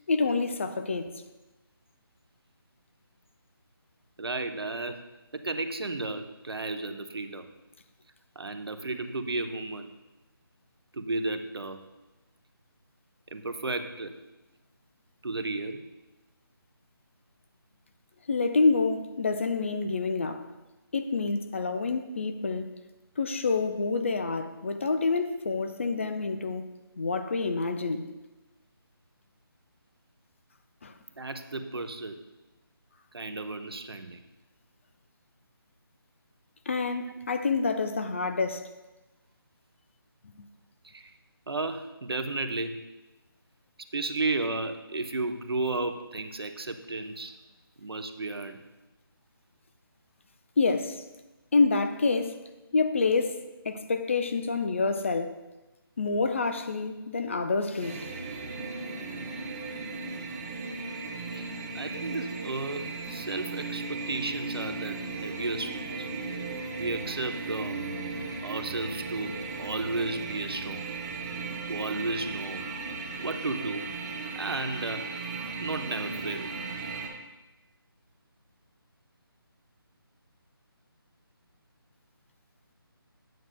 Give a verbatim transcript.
It only suffocates. Right, uh, the connection uh, drives and the freedom, and the freedom to be a human, to be that uh, imperfect to the real. Letting go doesn't mean giving up. It means allowing people to show who they are without even forcing them into what we imagine. That's the person kind of understanding. And I think that is the hardest. Uh, definitely, especially uh, if you grow up, thinks acceptance must be hard. Yes, in that case, you place expectations on yourself more harshly than others do. I think this uh, self expectations are the heaviest ones. We accept uh, ourselves to always be strong, to always know what to do, and uh, not never fail.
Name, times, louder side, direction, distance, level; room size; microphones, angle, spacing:
voice 1, 0.1-1.2 18.3-20.5 20.9-22.8 23.2-28.1 30.8-30.9 36.7-38.7 40.2-40.3 50.6-51.1 51.5-52.4 52.7-55.4 56.0-58.2, left 4 dB, 30° left, 0.4 m, -27 dB
voice 2, 4.2-5.0 5.3-7.5 8.4-9.9 10.9-11.8 13.3-14.2 15.2-15.8 31.2-32.2 33.1-34.2 40.8-41.1 41.5-42.8 43.9-47.3 47.8-48.6 61.3-61.5 61.7-66.1 66.8-67.8 68.4-70.9 71.7-72.7 73.2-73.9 74.4-75.1 75.6-76.5, right 2 dB, 80° right, 0.7 m, -33 dB
sound 1, 57.8-77.1, right 3 dB, 15° right, 0.6 m, -36 dB
9.2 x 7.6 x 2.2 m
figure-of-eight pair, 155°, 13 cm